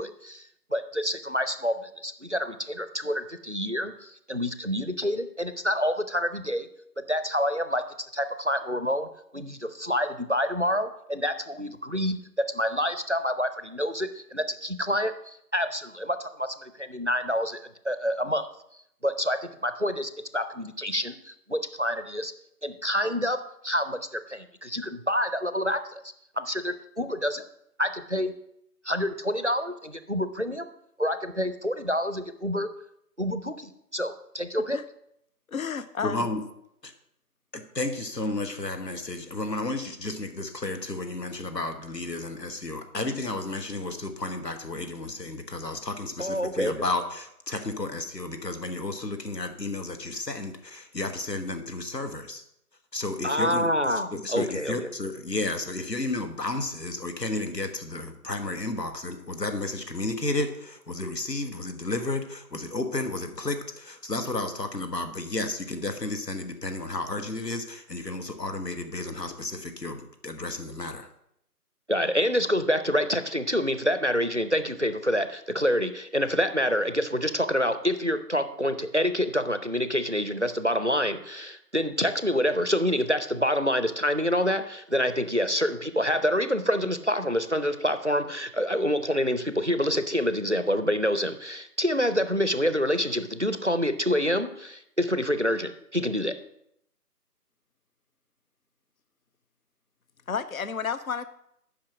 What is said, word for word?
But let's say for my small business, we got a retainer of two hundred fifty a year, and we've communicated, and it's not all the time every day, but that's how I am. Like, it's the type of client where, Ramon, we need to fly to Dubai tomorrow, and that's what we've agreed. That's my lifestyle. My wife already knows it, and that's a key client. Absolutely. I'm not talking about somebody paying me nine dollars a, a, a month. But so I think my point is it's about communication, which client it is, and kind of how much they're paying, because you can buy that level of access. I'm sure that Uber does it. I could pay one hundred twenty dollars and get Uber Premium, or I can pay forty dollars and get Uber Uber Pookie. So take your pick. um, Ramon, thank you so much for that message. Ramon, I want you to just make this clear too when you mentioned about the leaders and S E O. Everything I was mentioning was still pointing back to what Adrian was saying, because I was talking specifically oh, okay, okay. about technical S E O, because when you're also looking at emails that you send, you have to send them through servers. So if ah, you're, so okay, if you're okay. so, yeah, so if your email bounces or you can't even get to the primary inbox, then was that message communicated? Was it received? Was it delivered? Was it opened? Was it clicked? So that's what I was talking about. But yes, you can definitely send it depending on how urgent it is, and you can also automate it based on how specific you're addressing the matter. Got it. And this goes back to right texting too. I mean, for that matter, Adrian, thank you, Favor, for that, the clarity. And for that matter, I guess we're just talking about, if you're talk, going to etiquette and talking about communication, Adrian, that's the bottom line, then text me whatever. So meaning if that's the bottom line is timing and all that, then I think, yes, certain people have that, or even friends on this platform. There's friends on this platform. I won't call any names people here, but let's say T M as an example. Everybody knows him. T M has that permission. We have the relationship. If the dude's calling me at two a.m., it's pretty freaking urgent. He can do that. I like it. Anyone else want to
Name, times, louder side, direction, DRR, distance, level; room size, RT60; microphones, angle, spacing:
voice 1, 0.0-6.7 7.1-18.4 19.0-22.3 22.6-26.0 26.4-27.4 27.8-28.3 28.8-30.7 31.0-32.7 33.2-34.8 46.2-46.7 53.2-54.7 71.9-96.4, equal, 50° right, 11 dB, 0.5 m, -27 dB
voice 2, 35.5-36.3 100.3-101.2, left 6 dB, 60° left, 13 dB, 0.5 m, -31 dB
voice 3, 36.0-36.4 36.8-36.9 37.5-52.4 52.9-71.1, left 2 dB, 90° left, 7 dB, 1.4 m, -32 dB
8.8 x 5.5 x 6.2 m, 0.76 s
figure-of-eight pair, 170°, 48 cm